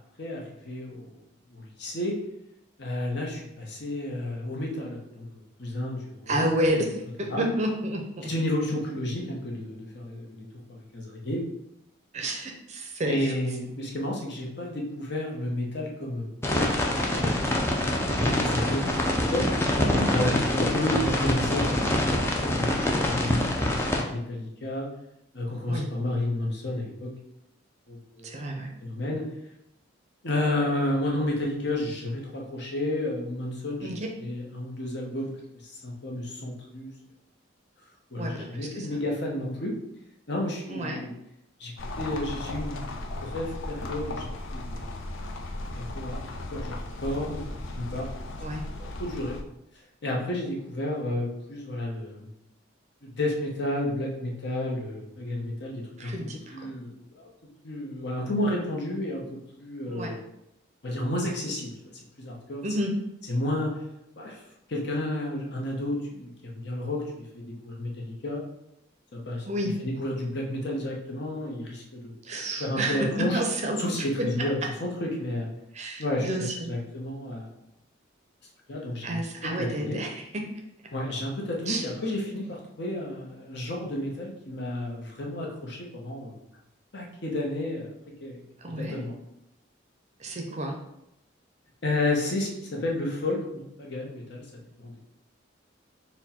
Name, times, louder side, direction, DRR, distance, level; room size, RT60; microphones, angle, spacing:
voice 1, 0.2-1.1 1.5-2.2 2.8-5.3 5.6-6.4 7.3-7.4 8.2-11.4 13.0-17.5 18.2-19.5 20.1-21.9 22.5-23.8 24.0-24.9 25.3-27.1 27.9-28.3 28.8-29.2 30.2-35.3 35.6-36.9 38.1-39.7 40.3-41.1 41.6-42.9 43.2-45.0 45.8-48.1 49.0-49.4 50.0-52.3 53.0-57.3 57.6-60.2 60.8-61.7 62.2-62.6 63.3-63.7 64.2-64.4 64.7-68.4 69.1-72.1 72.6-73.4 73.8-75.5 76.0-77.5 78.7-80.0 80.9-86.4 86.9-87.9 88.2-88.4 88.8-89.1 91.8-94.4 94.8-94.9, left 1 dB, 55° left, -1 dB, 0.9 m, -31 dB
voice 2, 6.3-6.9 7.2-8.3 12.1-13.3 19.8-20.1 25.7-25.9 28.2-28.7 33.8-34.1 38.2-39.0 40.7-41.0 48.4-48.7 56.0-56.7 59.9-60.1 62.6-63.0 69.4-69.8 72.2-73.8 74.2-74.5 75.7-76.7 79.0-80.4 81.7-81.8 88.6-89.0 90.2-90.8, right 1 dB, 35° right, 2 dB, 0.6 m, -30 dB
sound 1, 16.4-24.0, left 1 dB, 15° left, 0.4 m, -25 dB
sound 2, 41.8-49.4, left 2 dB, 80° left, 0.5 m, -36 dB
4.3 x 2.2 x 4.2 m, 0.82 s
head